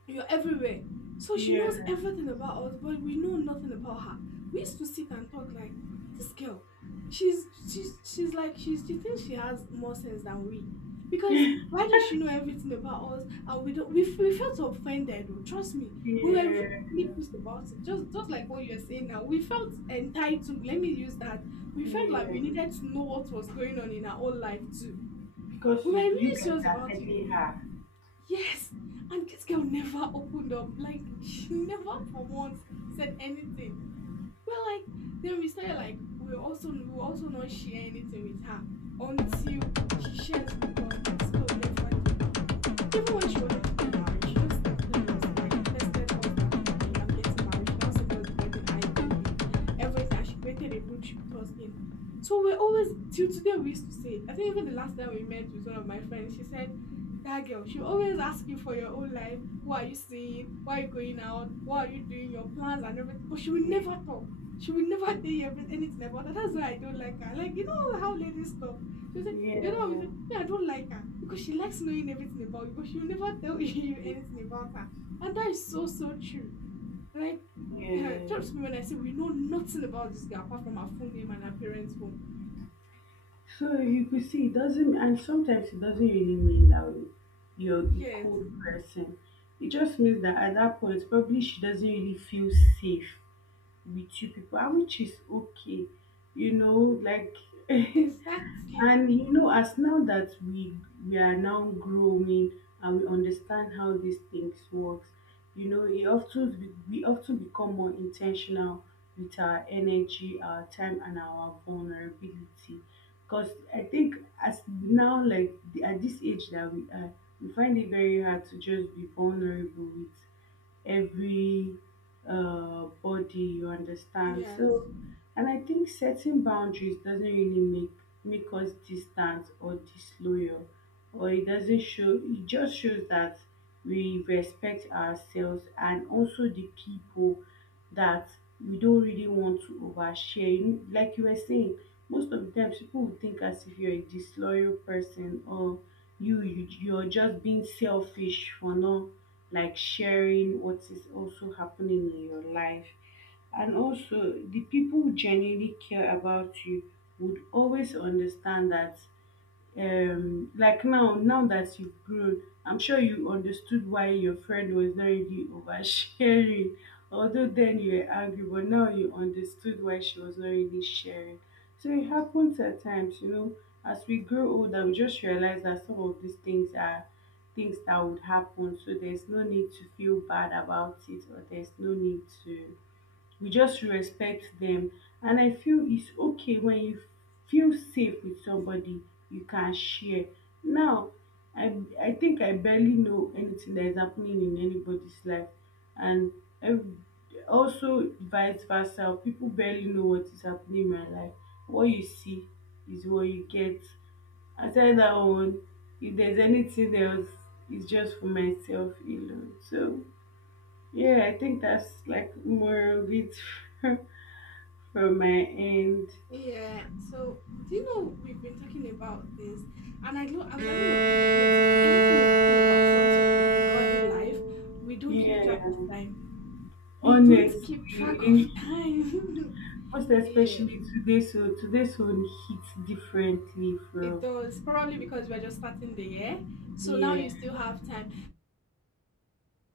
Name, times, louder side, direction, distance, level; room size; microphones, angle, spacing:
voice 1, 0.1-0.8 1.2-4.1 4.5-5.7 6.4-6.6 7.1-10.6 11.1-11.4 11.7-15.9 16.2-16.6 16.9-21.4 21.7-24.9 25.8-26.9 27.2-27.3 28.3-28.7 29.1-32.6 33.0-33.8 34.5-34.8 35.2-38.6 39.0-39.7 40.0-42.1 42.9-46.5 46.8-51.7 52.2-56.7 57.2-59.4 59.6-64.2 64.6-68.8 69.1-69.3 69.6-71.0 71.3-74.9 75.2-76.5 77.1-77.4 77.9-82.1 88.0-88.3 98.0-98.4 98.7-98.9 124.3-124.6 216.3-217.3 217.7-219.6 220.0-225.2 225.5-225.6 225.9-226.1 227.0-229.5 230.2-230.6 234.0-236.4 236.8-238.3, left 1 dB, 25° left, 0.8 m, -34 dB
voice 2, 0.9-4.7 5.1-6.3 6.8-7.2 7.8-8.3 8.6-11.6 11.9-13.8 14.8-17.2 17.5-19.3 19.7-19.8 20.4-27.8 28.8-29.1 29.5-33.2 33.4-34.3 34.9-35.3 35.6-39.1 39.4-42.6 43.5-49.8 50.4-52.3 53.2-53.4 54.0-57.2 57.6-59.9 60.2-63.8 64.1-64.7 65.6-75.4 75.7-77.1 77.6-82.7 83.5-87.1 87.6-89.1 89.6-93.2 93.9-95.8 96.4-102.5 102.8-105.0 105.6-108.8 109.2-112.8 113.3-117.1 117.4-120.1 120.8-121.8 122.2-127.9 128.2-130.6 131.1-133.4 133.8-137.4 137.9-138.3 138.6-141.8 142.1-145.8 146.2-149.1 149.5-152.8 153.1-156.8 157.2-158.9 159.7-162.4 162.6-171.4 171.8-173.5 173.8-177.0 177.6-182.2 182.4-182.7 183.4-184.9 185.2-187.0 187.5-189.0 189.3-190.3 190.6-191.1 191.5-195.5 196.0-196.3 196.6-197.0 197.3-201.3 201.7-202.5 202.9-203.8 204.6-205.6 206.0-207.4 207.7-210.1 210.9-214.6 214.9-216.1 216.7-220.1 220.4-223.9 224.2-226.7 227.0-227.5 227.9-234.2 234.5-234.6 235.0-238.3, left 1 dB, 55° left, 0.9 m, -30 dB
sound 1, 39.2-52.0, left 4 dB, 85° left, 0.6 m, -30 dB
Bowed string instrument, 220.6-224.5, right 3 dB, 40° right, 0.4 m, -22 dB
4.1 x 2.8 x 3.0 m
head